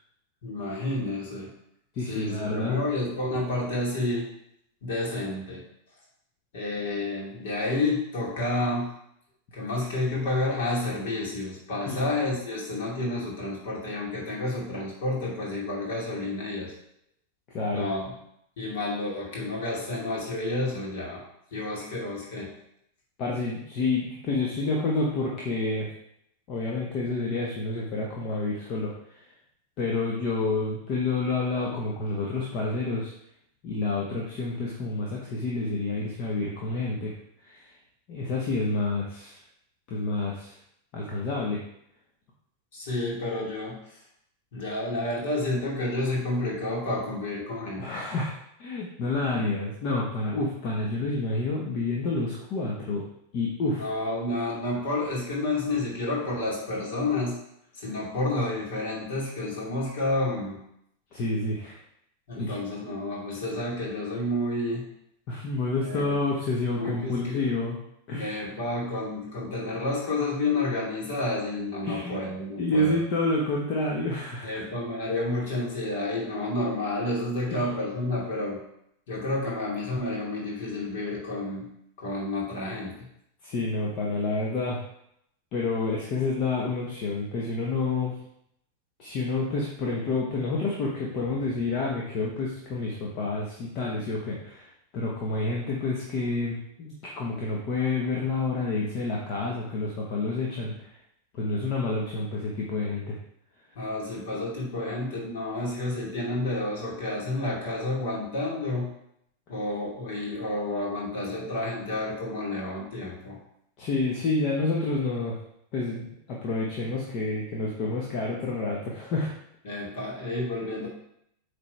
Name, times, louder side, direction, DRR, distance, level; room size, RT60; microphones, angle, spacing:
voice 1, 0.4-1.5 2.1-4.3 4.8-5.6 6.5-8.9 9.5-16.7 17.7-18.1 18.6-21.2 21.5-22.5 42.7-44.0 44.5-47.9 53.7-57.4 57.7-60.6 62.3-64.9 65.8-66.2 66.8-67.5 68.2-73.0 74.4-78.6 79.1-81.7 82.0-83.1 103.7-108.9 109.5-113.4 119.6-120.9, left 2 dB, 55° left, -3 dB, 2.5 m, -30 dB
voice 2, 1.9-2.8 11.9-12.0 17.5-17.8 23.2-25.9 26.5-29.2 29.8-33.1 33.6-37.1 37.4-37.7 38.1-39.4 39.9-40.6 40.9-41.6 47.8-48.3 48.6-53.0 53.3-53.8 61.1-61.8 62.4-62.5 65.3-67.8 68.1-68.3 71.8-72.3 72.6-74.6 77.5-77.6 83.4-84.8 85.5-88.2 89.0-100.9 101.3-103.2 113.8-115.4 115.7-119.3, left 3 dB, 40° left, -3 dB, 1.2 m, -29 dB
8.2 x 3.6 x 4.5 m, 0.75 s
figure-of-eight pair, 90°, 0 cm